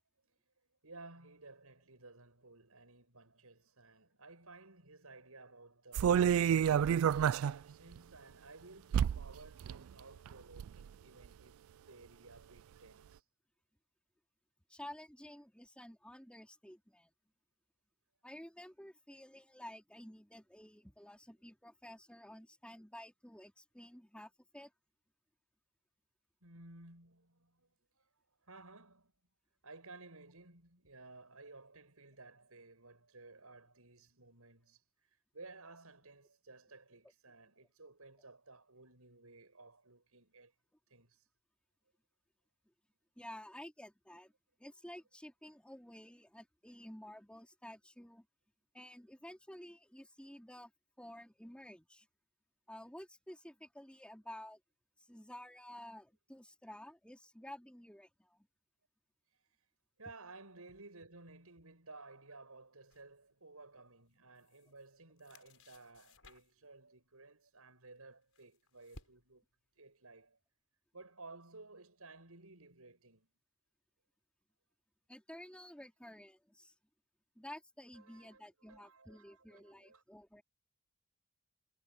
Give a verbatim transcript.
Yeah, he definitely doesn't pull any punches, and I find his idea about the Foley abrir hornalla. persistence and I will power so thought provoking, even if very uh, pretty tense. Challenging is an understatement. I remember feeling like I needed a philosophy professor on standby to explain half of it. Hmm. Haha. I can imagine. Yeah, I often feel that way, but there are these moments where a sentence just a clicks and it opens up the whole new way of looking at things. Yeah, I get that. It's like chipping away at a marble statue, and eventually you see the form emerge. Uh, what specifically about Zarathustra is grabbing you right now? Yeah, I'm really resonating with the idea about the self overcoming and embracing the entire eternal recurrence. I'm rather fake way to look at life, but also strangely liberating. Eternal recurrence. That's the idea that you have to live your life over.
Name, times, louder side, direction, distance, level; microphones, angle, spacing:
voice 1, 0.8-6.2 6.9-13.2 26.4-29.1 29.6-34.8 35.3-40.5 40.9-41.2 60.0-69.4 69.8-70.4 70.9-73.3 77.9-80.0, right 3 dB, 90° right, 6.9 m, -56 dB
sound 1, 5.9-7.6 8.0-8.1 8.9-9.3 9.6-9.8 10.3-10.8 11.2-11.3, right 8 dB, 70° right, 0.3 m, -29 dB
voice 2, 14.7-17.1 18.2-24.7 43.2-44.3 44.6-48.3 48.7-50.7 51.0-52.1 52.7-54.6 55.1-58.5 75.1-76.7 77.3-80.4, left 1 dB, 5° left, 4.4 m, -52 dB
sound 2, 62.9-63.1 64.1-64.9 65.2-66.7 67.9-69.5, left 2 dB, 70° left, 6.2 m, -60 dB
head